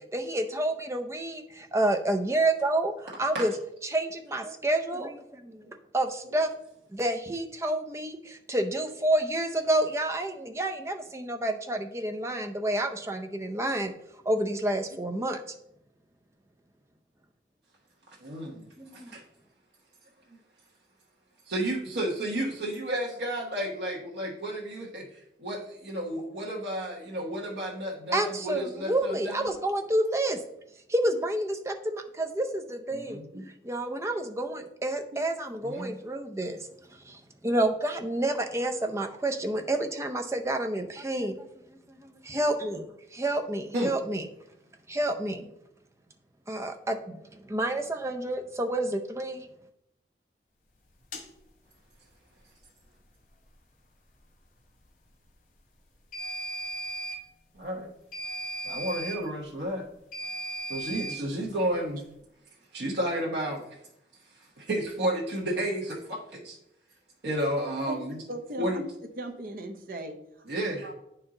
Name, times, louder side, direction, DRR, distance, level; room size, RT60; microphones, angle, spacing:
voice 1, 0.1-3.5 3.8-5.6 5.9-6.5 6.9-13.9 14.3-15.4 18.8-19.1 28.1-30.4 30.9-33.2 33.6-44.3 44.9-45.4 46.5-49.5, right 1 dB, 15° right, 5 dB, 0.5 m, -29 dB
voice 2, 18.2-18.6 18.9-19.2 21.5-29.5 32.9-33.4 35.6-35.9 43.7-43.9 57.5-57.9 58.6-59.9 60.7-62.0 62.7-63.8 64.3-66.6 67.2-68.2 68.6-68.8 70.5-70.9, right 1 dB, 75° right, -3 dB, 1.0 m, -32 dB
Washing Machine Finish Beep, 51.1-51.3 56.1-57.2 58.1-59.2 60.1-61.2, right 2 dB, 50° left, 0.8 m, -36 dB
voice 3, 68.3-68.8 69.2-70.5 70.8-70.9, right 2 dB, 50° right, 5 dB, 0.7 m, -38 dB
9.0 x 4.5 x 3.7 m, 0.81 s
head